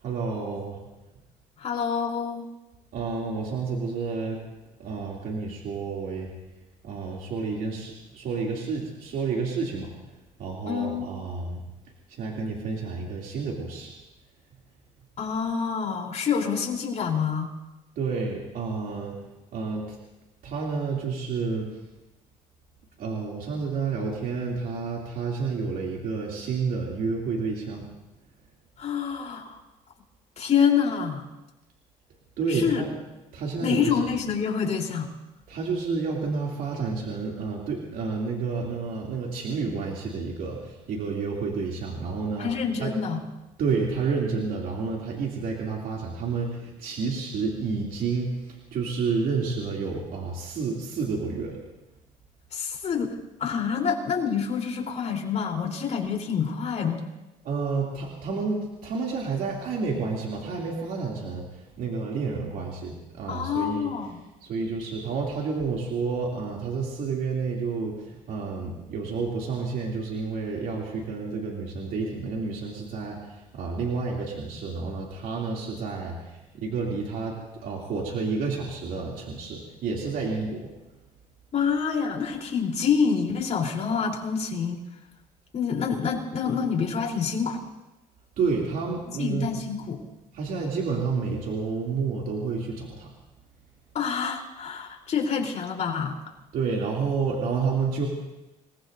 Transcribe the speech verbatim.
Hello，Hello，嗯，我上次不是呃跟你说我也呃说了一件事，说了一个事，说了一个事情嘛，然后嗯，呃现在跟你分享一个新的故事。哦，是有什么新进展吗？对，呃呃，他呢就是呃我上次跟他聊天，他他现在有了一个新的约会对象。啊，天呐，对他是他现在哪一有个种类型的约会对象？他就是要跟他发展成呃对呃那个那个那个情侣关系的一个一个约会对象，然后呢，他认他真的？对他认真的，然后呢，他一直在跟他发展，他们其实已经就是认识了有啊、四四个多月了。四个啊？那那你说这是快还是慢？我其实感觉挺快的。呃，他他们他们现在还在暧昧关系嘛，他还没发展成那个恋人关系啊、所以哦，所以就是，然后他就跟我说，啊、他这四个月内就，嗯、有时候不上线，就是因为要去跟这个女生 dating，那个女生是在啊、另外一个城市，然后呢，他呢是在一个离他呃火车一个小时的城市，也是在英国。妈呀，那还挺近，一个小时的话通勤，那那那那那你别说，还挺辛苦，对他，近但嗯，辛苦。他现在基本上每周末都会去找他。啊，这也太甜了吧！对，然后然后他们就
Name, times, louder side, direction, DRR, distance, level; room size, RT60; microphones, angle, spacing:
voice 1, 0.0-0.8 2.9-4.4 4.8-6.3 6.8-9.9 10.4-11.6 12.2-13.9 18.0-19.2 19.5-20.0 20.4-21.7 23.0-27.9 32.4-32.9 33.3-34.0 35.5-42.5 42.8-42.9 43.6-51.6 57.4-61.4 61.8-63.9 64.4-80.7 88.4-89.5 90.3-93.1 96.5-98.1, right 4 dB, 75° right, -2 dB, 2.9 m, -30 dB
voice 2, 1.6-2.5 10.7-11.1 15.2-17.5 28.8-29.6 30.4-31.2 32.5-32.8 33.6-35.1 42.4-43.2 52.5-57.1 63.3-64.2 81.5-84.8 85.5-87.6 89.2-90.0 93.9-96.2, left 6 dB, 50° left, 0 dB, 3.7 m, -27 dB
28.0 x 19.0 x 2.7 m, 0.98 s
cardioid pair, 100°, 15 cm